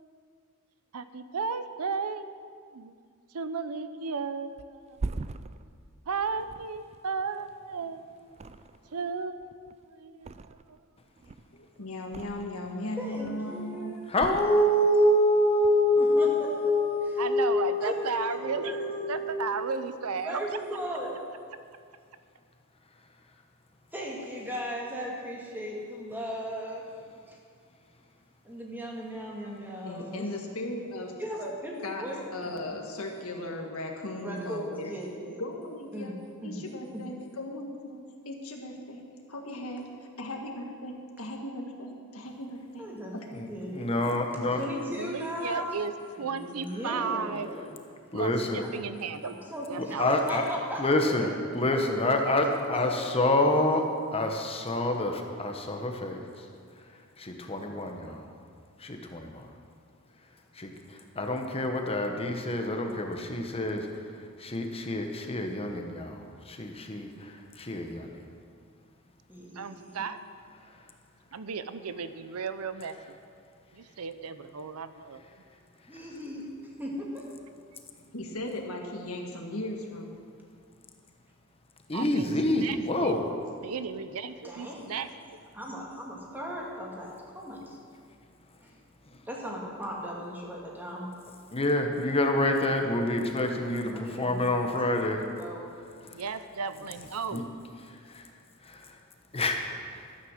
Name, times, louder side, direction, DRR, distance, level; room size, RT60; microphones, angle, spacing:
voice 1, 0.9-2.4 2.7-2.9 3.3-5.0 6.1-8.4 8.9-10.8 17.2-18.8 19.1-20.6 44.6-45.9 46.2-47.5 48.1-49.4 49.7-50.2 69.5-70.2 71.3-73.2 73.7-75.2 81.9-83.1 83.6-85.4 96.1-97.5, right 5 dB, 85° right, 12 dB, 0.6 m, -35 dB
Thump thud, 4.6-7.9 8.3-9.1 9.4-10.8 11.2-12.7 13.1-13.6 14.1-15.1 15.5-15.7, right 3 dB, 30° right, 0.4 m, -41 dB
voice 2, 11.5-13.9 29.8-31.1 31.8-32.0 32.3-34.9 35.4-36.2 36.4-39.0 39.3-39.9 40.2-42.9 43.1-43.3 78.0-80.2, left 1 dB, 70° left, 2 dB, 1.7 m, -37 dB
voice 3, 13.0-14.2 16.0-16.5 17.8-18.4 18.6-18.8 20.2-21.2 23.9-26.9 27.3-27.4 28.4-30.3 31.2-32.8 34.2-35.4 35.9-36.1 36.4-36.6 36.9-37.0 42.8-43.9 44.6-45.7 46.2-47.7 48.6-48.7 49.2-50.8 51.7-52.1 52.7-53.6 69.3-70.0 75.9-76.4 76.8-77.3 84.4-84.8 85.5-87.8 88.6-88.7 89.2-91.1 93.8-94.7 95.4-95.7, equal, 10° right, -3 dB, 2.2 m, -37 dB
voice 4, 14.1-19.6 43.3-44.6 48.1-48.7 49.8-50.4 50.8-53.8 54.1-56.5 56.8-58.3 58.8-59.5 60.5-68.2 70.6-70.8 75.9-76.0 81.9-83.3 89.0-89.2 91.5-95.2 96.0-96.2 97.3-97.4 97.8-98.3 98.6-99.0 99.3-100.1, left 1 dB, 25° left, 4 dB, 1.1 m, -27 dB
13.0 x 9.3 x 6.5 m, 2.2 s
head